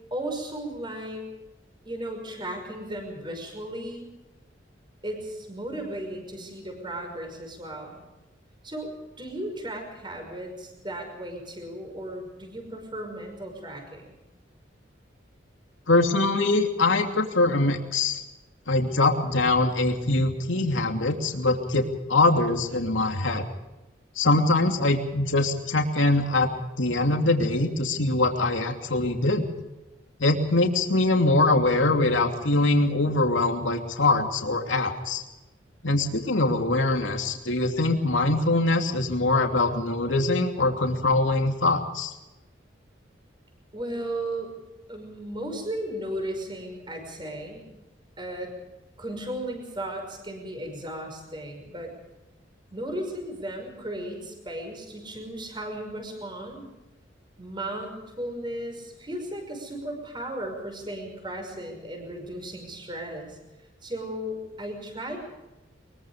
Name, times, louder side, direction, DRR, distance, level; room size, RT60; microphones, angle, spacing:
voice 1, 0.1-1.2 1.8-4.1 5.0-8.0 8.6-8.9 9.2-14.2 43.7-44.5 44.9-47.6 48.2-48.5 49.0-51.9 52.7-56.7 57.4-63.4 63.8-65.2, right 1 dB, 25° right, 4 dB, 5.6 m, -35 dB
voice 2, 15.9-18.2 18.7-23.4 24.2-26.5 26.8-29.5 30.2-35.2 35.8-42.1, left 2 dB, 90° left, 4 dB, 2.8 m, -23 dB
23.5 x 22.0 x 5.1 m, 1.1 s
head